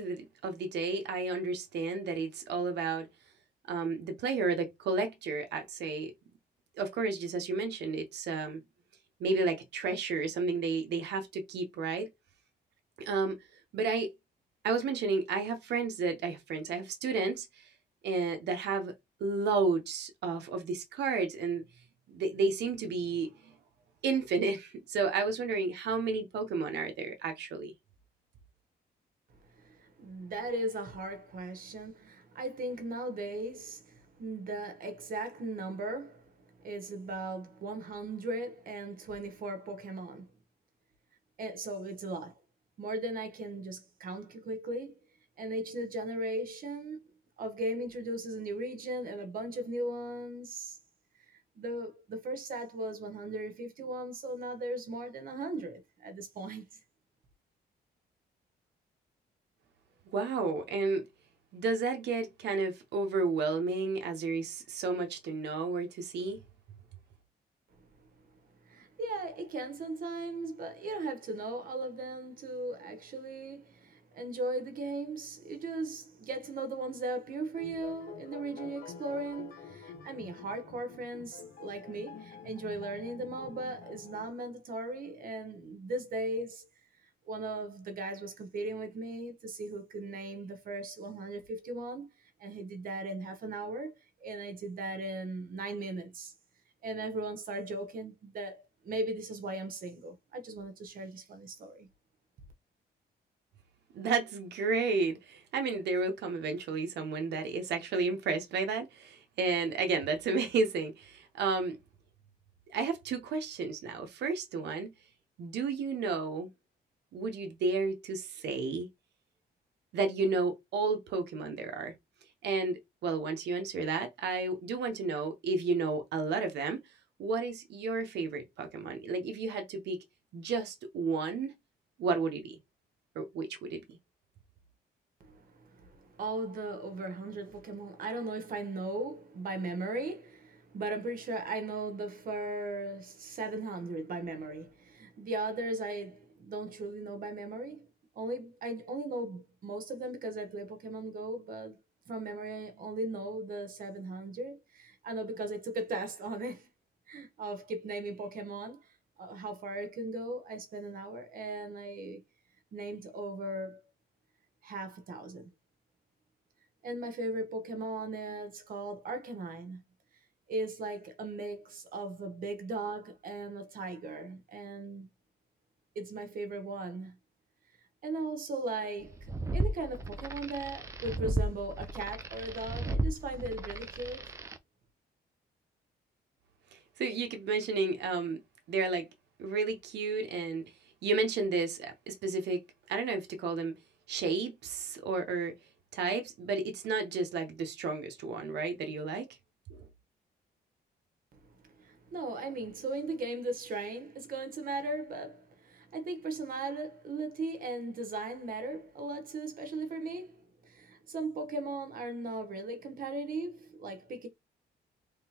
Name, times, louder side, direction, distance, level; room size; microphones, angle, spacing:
voice 1, 0.0-3.1 3.7-6.1 6.8-8.6 9.2-12.1 13.0-13.4 13.7-14.1 14.6-17.7 18.0-18.9 19.2-21.6 22.1-23.5 24.0-27.7 60.1-61.0 61.5-66.4 103.9-111.8 112.7-114.9 115.4-116.5 117.1-118.9 119.9-121.9 122.4-126.8 127.2-130.0 130.3-131.5 132.0-132.6 133.2-133.8 186.7-188.4 188.7-189.0 189.4-190.6 191.0-192.6 192.9-193.7 194.1-195.5 195.9-199.3 199.7-199.8, right 4 dB, 80° right, 0.9 m, -32 dB
voice 2, 29.6-36.3 36.6-40.3 41.4-42.3 42.8-45.0 45.4-47.0 47.4-50.8 51.5-56.6 68.6-86.6 87.3-92.1 92.4-93.9 94.2-96.3 96.8-101.9 135.2-147.9 148.2-151.8 152.1-156.7 157.1-158.9 159.2-162.2 162.7-163.8 164.6-165.5 166.8-169.8 170.5-175.1 175.9-177.2 178.0-179.3 179.5-184.3 201.8-214.3, right 2 dB, 55° right, 1.2 m, -38 dB
sound 1, 77.5-84.3, left 7 dB, 60° left, 1.3 m, -48 dB
sound 2, 179.1-184.6, right 2 dB, 15° right, 0.4 m, -35 dB
3.7 x 3.6 x 2.9 m
cardioid pair, 155°, 17 cm